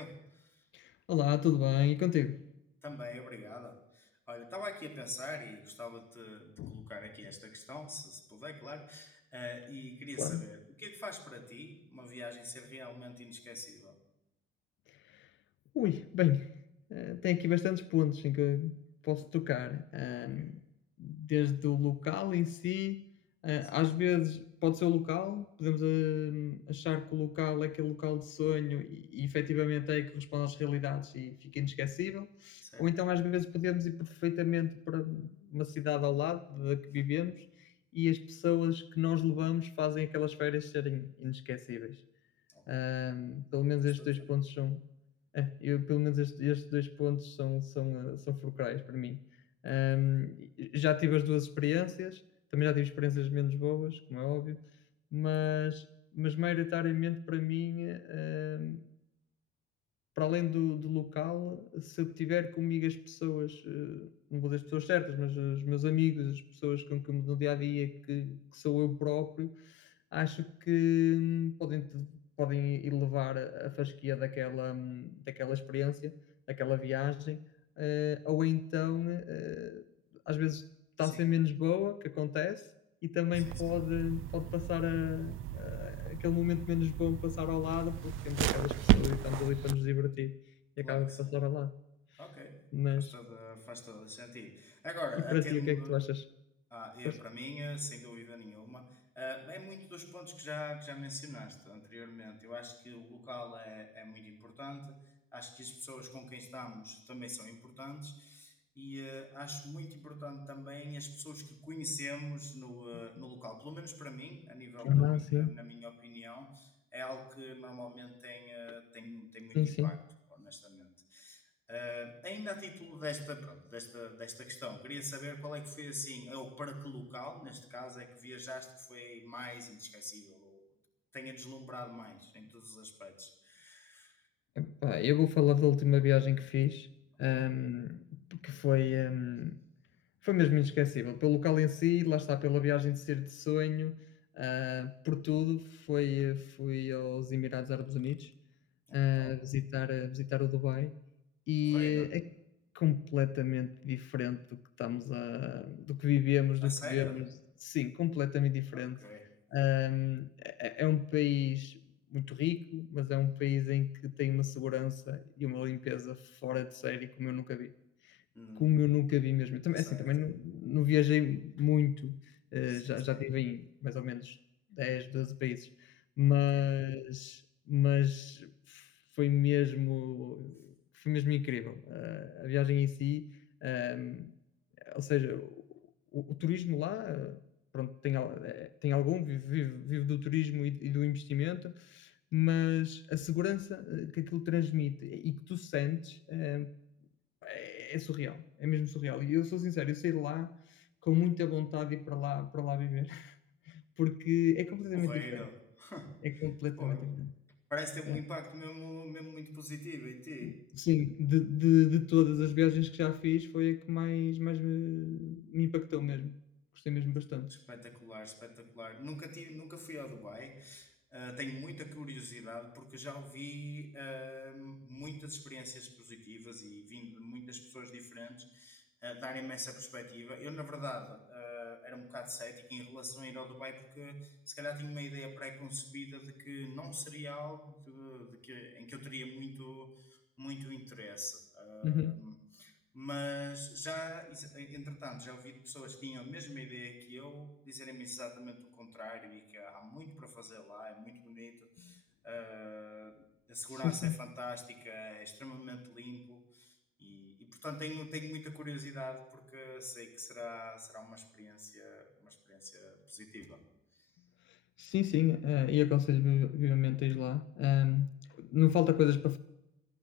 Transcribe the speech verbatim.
Olá, tudo bem? E contigo? Também, obrigado. Olha, estava aqui a pensar e gostava de, de colocar aqui esta questão, se, se puder, claro, eh, e queria Claro. saber o que é que faz para ti uma viagem ser realmente inesquecível? Ui, bem, eh, tem aqui bastantes pontos em que posso tocar. Ahm, desde o local em si, eh, às Sim, vezes pode ser o local, podemos hum, achar que o local é aquele local de sonho e, e efetivamente é que corresponde às realidades e fica inesquecível. Ou certo, então às vezes podemos ir perfeitamente para uma cidade ao lado da que vivemos e as pessoas que nós levamos fazem aquelas férias serem inesquecíveis. ok, Ahm, pelo menos estes dois interessante. pontos são é, eu pelo menos estes estes dois pontos são são, eh, são fulcrais para mim. Ahm, e já tive as duas experiências, também já tive experiências menos boas, como é óbvio, mas mas maioritariamente para mim, hum, para além do do local, se eu tiver comigo as pessoas, eh, não vou dizer as pessoas certas, mas os meus amigos, as pessoas com que eu me no dia a dia que que sou eu próprio, acho que hum, podem te podem elevar a a fasquia daquela hum, daquela experiência, daquela viagem, eh, ou então, eh, às vezes está a ser Sim, menos boa, que acontece, e também sim, sim. pode pode passar a a aquele momento menos bom passar ao lado, porque temos aquelas pessoas e estamos ali para nos divertir, e Claro acaba que por sim. passar ao lado. Ok, faz Mas todo, faz todo sentido. e Agora, a para ti, o que é que tu termo achas? Ah, eu, Força. para mim, eh, sem dúvida nenhuma, ah, é muito dos pontos que já, que já mencionaste anteriormente. Eu acho que o local é, é muito importante, acho que as pessoas com quem estamos também são importantes e eh, acho muito importante também as pessoas que conhecemos no, eh, no local. Pelo menos para mim, a nível da Ah, mi- na, sim. na minha opinião, é algo que normalmente tem, eh, tem, tem Sim, muito impacto, sim. honestamente. Ah, ainda a título desta, pronto, desta, desta questão, queria saber qual é que foi assim, ou para que local, neste caso, é que viajaste que foi mais inesquecível, ou tenha deslumbrado mais em todos os aspectos. Epá, eu vou falar da última viagem que fiz, hum, porque foi, hum, foi mesmo inesquecível. Pelo local em si, lá está, pela viagem de ser de sonho, ah, por tudo, foi, fui aos Emirados Árabes Unidos, Ah, ah, top. visitar, a visitar o Dubai, Porreiro. e é completamente diferente do que estamos a, do que vivemos, A do que sério? vemos. Sim, completamente Ok. diferente. Hum, é, é um país muito rico, mas é um país em que tem uma segurança e uma limpeza fora de série como eu nunca vi. Como eu Hum, nunca vi mesmo. Eu também, é assim, também certo. não, não viajei muito, eh, Sim, já, já sim. estive em mais ou menos dez, doze países, mas, mas foi mesmo, foi mesmo incrível. Eh, a viagem em si, ehm, ou seja, o, o- o turismo lá, eh, pronto, tem, al- eh, tem algum, vive, vive- vive do turismo e, e do investimento, mas a segurança eh, que aquilo transmite e que tu sentes, eh, é é surreal, é mesmo surreal. E eu sou sincero, eu saí de lá com muita vontade de ir para lá, para lá viver, porque é completamente Porreiro. diferente. É completamente Pô, diferente. parece ter um É. impacto mesmo, mesmo muito positivo em ti. Sim, de, de, de todas as viagens que já fiz, foi a que mais, mais me, me impactou mesmo. Gostei mesmo bastante. Espetacular, espetacular. Nunca tive, nunca fui ao Dubai. Ah, tenho muita curiosidade porque já ouvi ah, muitas experiências positivas e vindo de muitas pessoas diferentes ah, darem-me essa perspectiva. Eu, na verdade, ah, era um bocado cético em relação a ir ao Dubai porque se calhar tinha uma ideia pré-concebida de que não seria algo de, de que, em que eu teria muito, muito interesse. Ah, Uhum. mas já, entretanto, já ouvi de pessoas que tinham a mesma ideia que eu dizerem-me exatamente o contrário e que há muito para fazer lá, é muito bonito, ah, a Sim, segurança é sim. fantástica, é extremamente limpo e, e, portanto tenho, tenho muita curiosidade porque sei que será, será uma experiência, uma experiência positiva. Sim, sim. Eh, e aconselho vi- vivamente a ir lá. Ahm, não falta coisas para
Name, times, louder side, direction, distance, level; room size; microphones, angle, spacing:
voice 1, 0.0-0.6 2.8-13.9 20.1-20.5 23.6-23.9 32.6-32.9 42.5-42.8 43.8-44.3 81.0-81.3 83.3-83.6 90.8-91.4 92.2-92.6 93.0-96.0 96.7-104.9 105.3-120.0 120.3-121.4 121.7-130.6 131.1-134.2 137.2-137.5 148.9-149.4 151.6-152.1 156.6-157.2 158.7-159.3 168.3-168.7 169.8-170.1 172.7-173.2 204.9-206.5 206.8-207.1 207.7-210.6 217.5-263.6 263.9-264.1, left 2 dB, 10° left, 3.9 m, -45 dB
voice 2, 0.7-2.4 6.6-6.8 10.2-10.4 14.9-15.3 15.7-16.5 16.9-20.6 21.0-23.1 23.4-42.0 42.7-44.8 45.3-49.2 49.6-52.2 52.5-54.6 55.1-55.9 56.1-58.8 60.2-76.1 76.5-77.4 77.8-79.8 80.3-80.6 81.0-82.7 83.0-90.4 90.8-91.7 92.7-93.1 95.3-96.3 97.0-97.2 113.2-113.3 114.8-115.6 119.5-119.9 134.6-136.9 137.2-139.6 140.2-144.0 144.4-148.3 148.9-151.0 151.5-152.2 152.7-157.3 157.6-159.0 159.5-161.8 162.1-167.7 168.0-168.2 168.6-172.2 172.5-174.4 174.7-177.4 177.7-180.6 180.9-183.3 183.6-184.3 184.8-185.6 186.1-187.4 187.7-196.7 197.4-203.4 203.7-205.5 206.2-207.3 208.1-208.2 210.4-216.4 216.8-217.5 241.8-242.2 251.8-251.9 253.7-254.1 264.5-269.4, left 13 dB, 70° left, 0.5 m, -32 dB
sound 1, 83.3-89.7, right 12 dB, 80° right, 0.6 m, -34 dB
14.0 x 11.5 x 7.6 m
cardioid pair, 90°, 20 cm